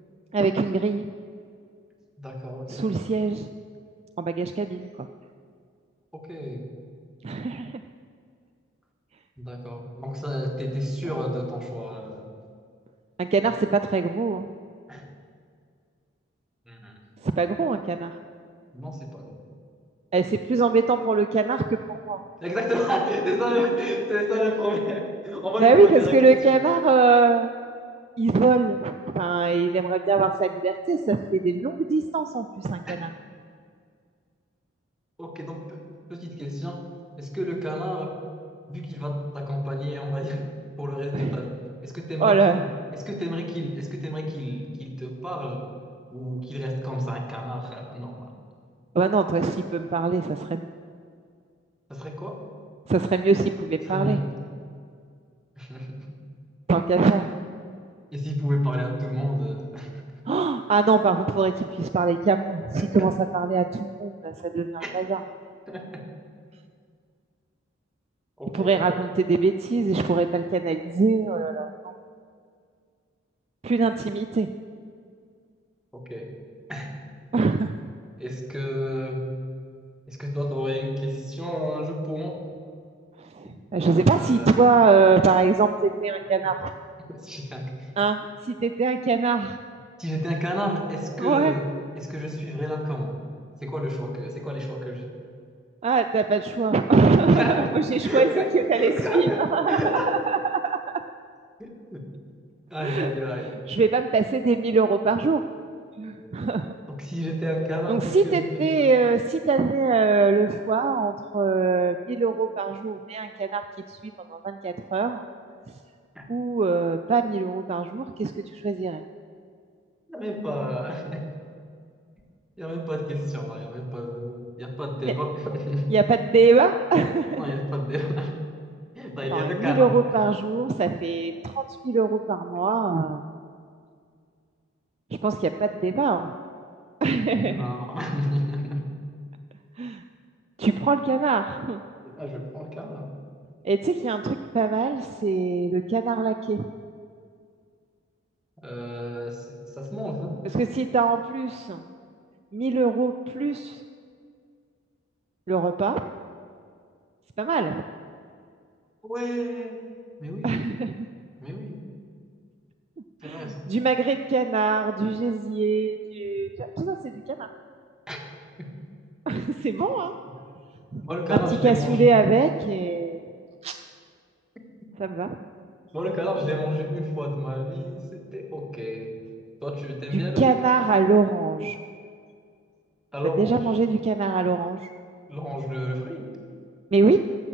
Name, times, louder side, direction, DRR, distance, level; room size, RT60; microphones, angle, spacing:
voice 1, 0.3-1.1 2.7-3.5 4.2-5.1 7.2-7.7 13.2-14.5 17.2-18.1 20.1-22.2 25.6-27.5 28.2-33.1 41.1-41.4 42.2-42.6 49.0-50.6 52.9-54.2 56.7-57.3 60.3-65.2 68.5-71.9 73.6-74.5 77.3-77.8 83.3-83.5 83.7-86.7 88.0-89.6 91.2-91.5 95.8-101.0 102.8-103.1 103.7-105.4 106.0-106.7 107.9-114.0 114.3-115.2 116.3-119.0 125.0-125.1 125.9-127.5 129.3-133.3 135.2-136.4 137.0-137.6 139.8-140.0 140.6-141.8 143.6-146.6 150.5-151.8 152.5-153.8 155.5-156.0 157.4-157.8 160.4-160.9 163.2-167.5 169.3-170.1 170.9-171.0 171.3-173.2 173.6-173.8 175.0-175.4 180.1-181.8 183.4-184.8 186.9-187.2, right 4 dB, 30° right, 8 dB, 0.3 m, -22 dB
voice 2, 2.2-2.8 6.1-6.6 9.4-12.3 13.4-13.5 14.9-15.1 16.7-17.0 18.7-19.4 22.4-26.2 32.8-33.0 35.2-35.8 36.1-36.8 37.2-38.2 38.7-40.5 40.8-41.6 41.8-42.6 42.9-45.6 46.1-48.3 51.9-52.4 53.9-54.2 55.6-56.2 58.1-60.0 62.8-63.1 64.8-64.9 65.7-66.0 68.4-68.8 75.9-76.3 76.7-76.9 78.2-79.3 80.1-82.4 84.1-84.5 87.1-87.9 90.0-91.6 91.9-93.2 93.6-95.1 97.3-97.7 98.0-100.2 101.6-102.0 102.7-103.5 106.0-106.4 106.6-108.5 116.1-116.3 120.1-121.3 122.6-125.9 127.4-128.3 128.9-130.2 137.4-138.8 142.0-143.1 148.6-150.4 159.0-159.8 160.2-160.6 161.4-161.8 163.2-163.6 168.1-168.2 168.6-168.7 171.0-172.0 175.9-179.1 179.6-180.8 183.1-183.6 185.3-186.3, equal, 5° right, 0 dB, 1.6 m, -30 dB
14.5 x 6.0 x 7.8 m, 2.2 s
head